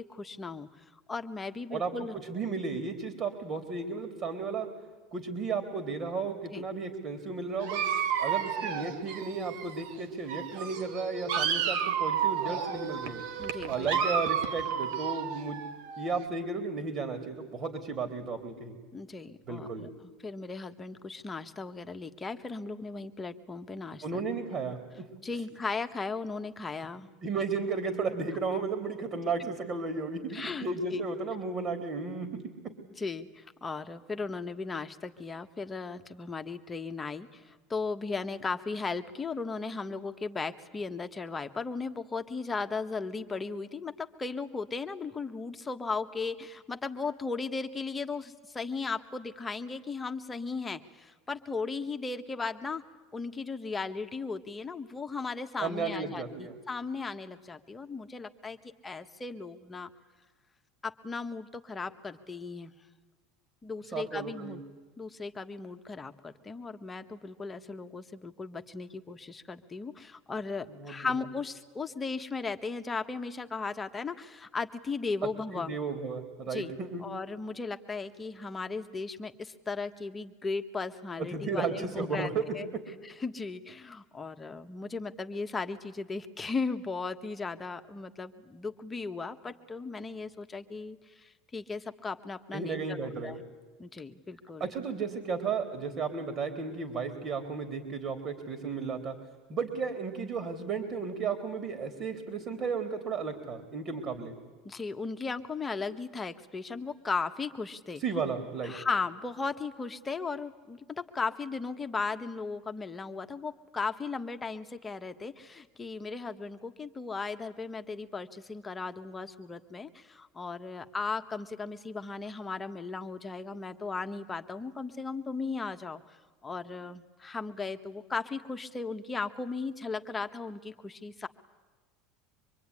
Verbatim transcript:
खुश ना हूँ और मैं भी और आपको बिल्कुल कुछ भी मिले, ये चीज़ तो आपकी बहुत सही है कि मतलब सामने वाला कुछ भी आपको दे रहा हो, जी, कितना भी एक्सपेंसिव मिल रहा हो, बट अगर उसकी नीयत ठीक नहीं है, आपको देख के अच्छे रिएक्ट नहीं कर रहा है या सामने से आपको पॉजिटिव रिजल्ट्स नहीं मिल जी, रहे लाइक रिस्पेक्ट, तो मुझ ये आप सही करो कि नहीं जाना चाहिए। तो बहुत अच्छी बात ये तो आपने कही। जी, बिल्कुल। और फिर मेरे हस्बैंड कुछ नाश्ता वगैरह लेके आए, फिर हम लोग ने वहीं प्लेटफॉर्म पे नाश्ता उन्होंने नहीं खाया? जी, खाया खाया उन्होंने खाया। इमेजिन करके थोड़ा देख रहा हूँ, मतलब बड़ी खतरनाक सी शक्ल रही होगी। एक जैसे जी, होता है ना मुँह बना के हम्म। जी, और फिर उन्होंने भी नाश्ता किया। फिर अ, जब हमारी ट्रेन आई तो भैया ने काफ़ी हेल्प की और उन्होंने हम लोगों के बैग्स भी अंदर चढ़वाए, पर उन्हें बहुत ही ज़्यादा जल्दी पड़ी हुई थी। मतलब कई लोग होते हैं ना बिल्कुल रूड स्वभाव के, मतलब वो थोड़ी देर के लिए तो सही आपको दिखाएंगे कि हम सही हैं, पर थोड़ी ही देर के बाद ना उनकी जो रियलिटी होती है ना वो हमारे सामने सामने आने आ लग जाती जाती है, है। सामने आने लग जाती है। और मुझे लगता है कि ऐसे लोग ना अपना मूड तो खराब करते ही हैं, दूसरे साथ का भी रहने के मूड लिए। दूसरे का भी मूड खराब करते हैं। और मैं तो बिल्कुल ऐसे लोगों से बिल्कुल बचने की कोशिश करती हूँ। और बहुत हम बढ़िया। उस उस देश में रहते हैं जहाँ पे हमेशा कहा जाता है ना, अतिथि देवो अतिथि भव। देवो भव, जी, राइट। और मुझे लगता है कि हमारे इस देश में इस तरह के भी ग्रेट पर्सनालिटी अतिथि वाले राक्षसो लोग भव। रहते हैं। जी, और अ, मुझे मतलब ये सारी चीज़ें देख के बहुत ही ज़्यादा मतलब दुःख भी हुआ, बट मैंने ये सोचा कि ठीक है, सबका अपना-अपना कहीं न कहीं नेचर बेटर होता है। है। जी, बिल्कुल। अच्छा, तो जैसे क्या था, जैसे आपने बताया कि इनकी वाइफ की आँखों में देख के जो आपको एक्सप्रेशन मिल रहा था, बट क्या इनके जो हस्बैंड थे उनकी आँखों में भी ऐसे एक्सप्रेशन था या उनका थोड़ा अलग था इनके मुकाबले? जी, उनकी आँखों में अलग ही था एक्सप्रेशन, वो काफ़ी खुश थे। सी वाला लाइक? हाँ, बहुत ही खुश थे। और मतलब काफ़ी दिनों के बाद इन लोगों का मिलना हुआ था। वो काफ़ी लंबे टाइम से कह रहे थे कि मेरे हस्बैंड को कि तू आ इधर पे, मैं तेरी परचेसिंग करा दूँगा सूरत में, और आ कम से कम इसी बहाने हमारा मिलना हो जाएगा। मैं तो आ नहीं पाता हूँ, कम से कम तुम ही आ जाओ। और हम गए तो वो काफ़ी खुश थे, उनकी आँखों में ही झलक रहा था उनकी खुशी सा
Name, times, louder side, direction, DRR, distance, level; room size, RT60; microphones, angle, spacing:
voice 1, 0.0-2.2 6.5-6.6 13.4-13.9 18.9-19.9 20.2-24.2 25.2-27.1 30.3-31.0 33.0-52.8 53.1-58.6 58.8-59.9 60.8-62.7 63.6-64.6 65.0-75.7 76.5-76.7 77.0-82.6 83.0-93.0 93.2-93.4 93.8-94.7 104.6-108.0 108.6-131.3, left 4 dB, 20° left, 7 dB, 1.5 m, -36 dB
voice 2, 2.3-4.7 5.1-7.8 8.2-13.2 13.7-15.6 16.0-18.8 19.5-19.9 24.0-25.1 27.2-32.3 55.6-56.6 63.9-64.6 70.7-71.0 75.5-77.0 81.2-82.4 92.5-93.4 94.6-99.2 99.5-104.4 108.0-108.7, right 4 dB, 40° right, 8 dB, 3.7 m, -34 dB
Dog, 7.6-10.0 10.3-16.2, right 8 dB, 70° right, 1.9 m, -32 dB
25.0 x 22.5 x 9.9 m, 1.3 s
supercardioid pair, 105°, 0 cm